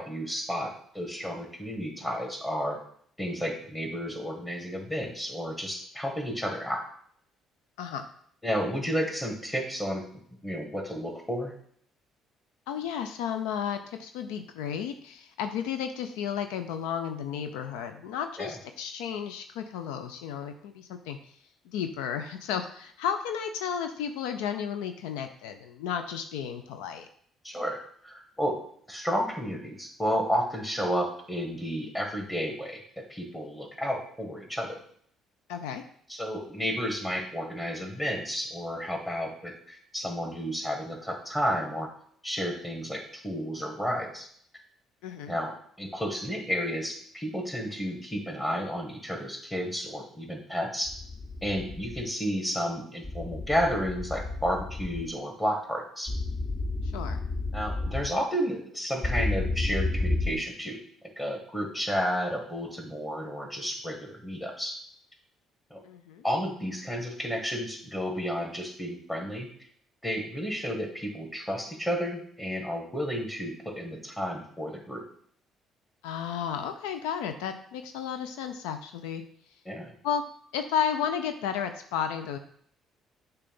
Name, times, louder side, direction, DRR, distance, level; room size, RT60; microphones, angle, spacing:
voice 1, 0.0-2.8 3.2-6.8 8.4-10.0 10.4-11.5 18.4-18.5 27.4-28.6 28.9-34.8 36.1-41.9 42.2-44.3 45.3-50.9 51.4-56.1 57.5-60.8 61.2-64.7 65.7-65.8 66.2-69.5 70.0-75.0 79.6-79.9, equal, 15° left, 2 dB, 1.7 m, -32 dB
voice 2, 7.8-8.1 12.7-21.3 21.7-27.1 35.5-35.8 45.0-45.4 56.8-57.2 65.8-66.2 76.0-79.2 80.0-80.2 80.5-82.4, left 8 dB, 80° left, 8 dB, 0.4 m, -33 dB
sound 1, 50.9-52.0 53.0-55.1 56.1-58.1 59.0-60.3, left 2 dB, 35° left, 1.1 m, -31 dB
6.6 x 2.9 x 5.3 m, 0.62 s
hypercardioid pair, 55°, 0 cm